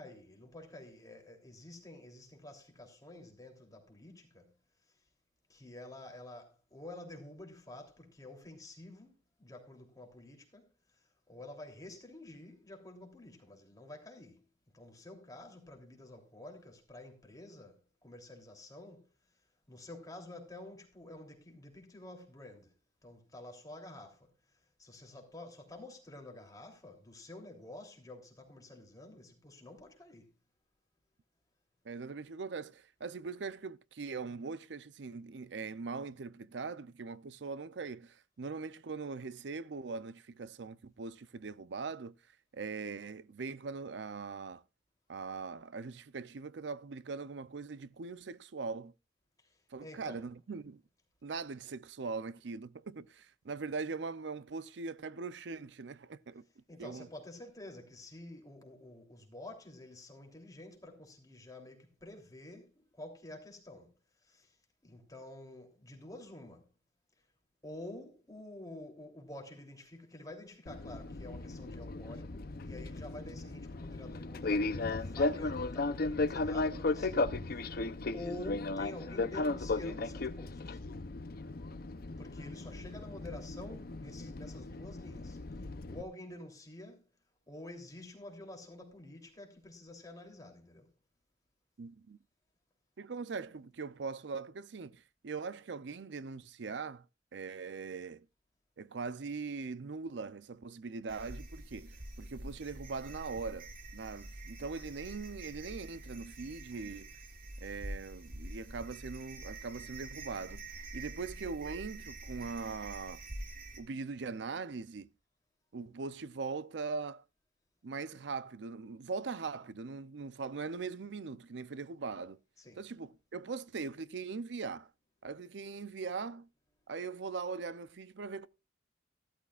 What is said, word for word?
cair, não pode cair. É, existem, existem classificações dentro da política que ela, ela ou ela derruba de fato porque é ofensivo de acordo com a política, ou ela vai restringir de acordo com a política, mas ele não vai cair. Então, no seu caso, para bebidas alcoólicas, para a empresa, comercialização, no seu caso é até um tipo, é um depictive of brand. Então, tá lá só a garrafa. Se você só está mostrando a garrafa do seu negócio, de algo que você está comercializando, esse post não pode cair. É exatamente o que acontece. Assim, por isso que eu acho que, que é um post que assim, é mal interpretado, porque uma pessoa não caiu. Normalmente, quando eu recebo a notificação que o post foi derrubado, é, vem quando a, a, a justificativa que eu estava publicando alguma coisa de cunho sexual. Falo, então, cara, não tem nada de sexual naquilo. Na verdade, é, uma, é um post até broxante, né? Então, eu... você pode ter certeza que se o, o, os bots, eles são inteligentes para conseguir já meio que prever qual que é a questão. Então, de duas uma. Ou o, o, o bot, ele identifica, que ele vai identificar, claro, que é uma questão de alcoólico, e aí ele já vai dar esse seguinte pro moderador. Ladies and gentlemen, we'll now dim the cabin lights for takeoff. If you wish to leave, please use the rain lights in the panel of the body. Thank you. Porque ele só chega na moderação nesse, nessas duas linhas. Ou alguém denuncia, ou existe uma violação da política que precisa ser analisada, entendeu? E como você acha que, que eu posso falar? Porque assim, eu acho que alguém denunciar é, é quase nula essa possibilidade. Por quê? Porque o post é derrubado na hora. Na, então ele nem, ele nem entra no feed é, e acaba sendo, acaba sendo derrubado. E depois que eu entro com a, o pedido de análise, o post volta mais rápido. Volta rápido, não, não, não é no mesmo minuto que nem foi derrubado. Sim. Então, tipo, eu postei, eu cliquei em enviar. Aí eu cliquei em enviar, aí eu vou lá olhar meu feed para ver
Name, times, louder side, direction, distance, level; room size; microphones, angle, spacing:
voice 1, 0.0-4.5 5.5-14.4 14.7-19.4 19.7-22.7 23.0-30.3 49.4-50.2 56.7-64.6 64.8-66.7 67.6-77.9 78.1-80.8 82.2-87.1 87.5-90.9 122.6-122.8, left 1 dB, 20° left, 3.2 m, -49 dB
voice 2, 31.8-42.2 42.5-44.6 45.1-48.9 49.7-50.8 51.2-57.1 91.8-92.2 93.0-97.1 97.3-98.3 98.8-107.1 107.6-110.6 110.9-113.2 113.8-115.1 115.7-117.2 117.8-122.4 122.7-124.9 125.2-126.5 126.9-128.5, right 4 dB, 75° right, 0.6 m, -41 dB
Fixed-wing aircraft airplane, 70.7-86.0, left 3 dB, 55° left, 0.7 m, -36 dB
sound 1, 101.1-113.8, right 2 dB, 55° right, 3.7 m, -46 dB
15.5 x 12.5 x 2.4 m
head